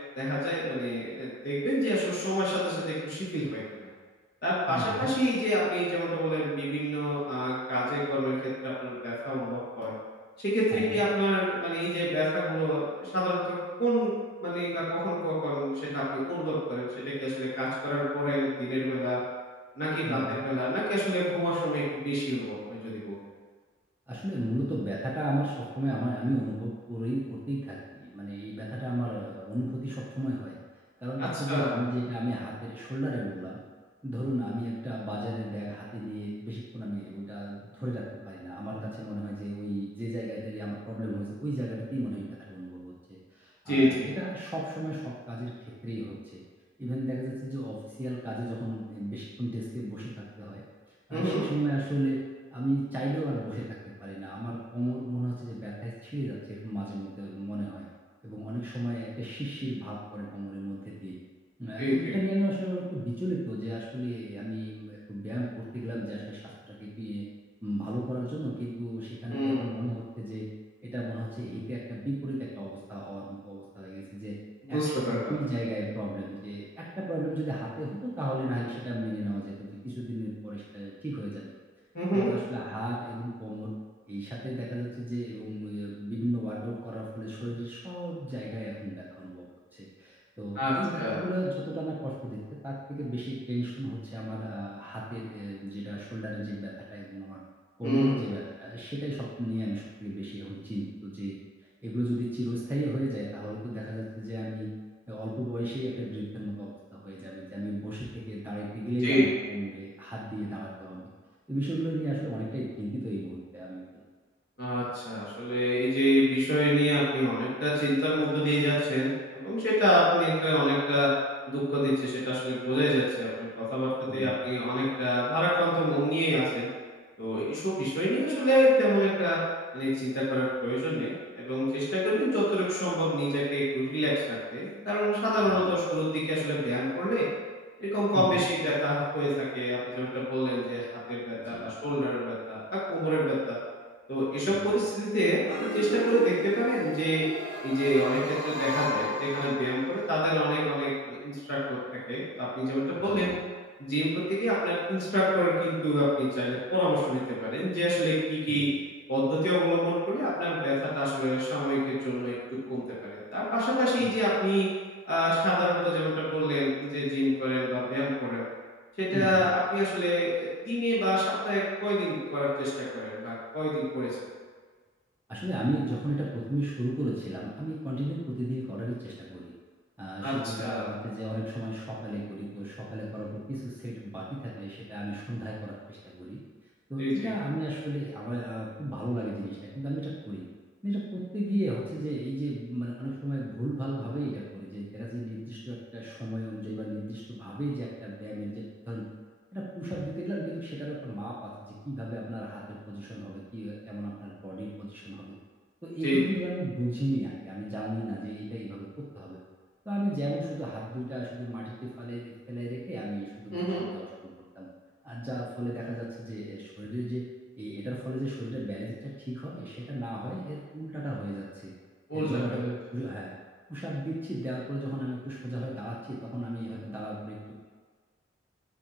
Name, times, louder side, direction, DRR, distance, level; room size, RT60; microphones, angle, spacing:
voice 1, 0.1-3.9 4.4-9.9 10.4-14.1 14.4-19.2 19.8-23.1 31.2-31.7 43.7-44.1 51.1-51.4 61.8-62.1 69.3-69.7 74.6-75.3 81.9-82.3 90.6-91.2 97.8-98.3 109.0-109.2 114.6-121.1 121.5-126.7 127.2-129.4 129.7-137.2 137.8-143.6 144.1-147.2 147.6-151.8 152.1-153.3 153.8-158.7 159.1-162.3 162.7-164.7 165.0-168.4 169.0-174.1 180.2-180.9 187.0-187.3 206.0-206.2 213.5-213.8 222.1-222.6, equal, 55° left, -8 dB, 1.1 m, -28 dB
voice 2, 4.7-5.1 10.7-11.0 20.0-20.4 24.1-30.5 31.0-33.6 34.0-45.5 45.8-46.4 46.8-50.6 51.1-52.2 52.5-53.7 54.0-57.9 58.2-61.1 61.6-67.2 67.6-70.5 70.8-74.3 74.7-81.5 82.1-83.7 84.1-89.5 89.7-97.4 97.8-101.3 101.8-104.7 105.1-111.1 111.5-114.0 124.1-124.3 135.5-135.7 138.1-138.5 141.4-141.7 144.5-144.8 153.1-153.4 158.5-158.8 164.0-164.1 169.1-169.5 175.3-179.5 180.0-186.4 186.9-190.4 190.8-199.0 199.5-205.3 205.8-209.4 209.9-214.1 214.5-214.7 215.0-217.2 217.6-219.0 219.3-221.7 222.1-223.3 223.7-227.5, right 1 dB, 10° right, -5 dB, 0.4 m, -35 dB
sound 1, 145.5-150.1, left 1 dB, 80° left, 1.2 m, -35 dB
2.8 x 2.6 x 3.6 m, 1.5 s
head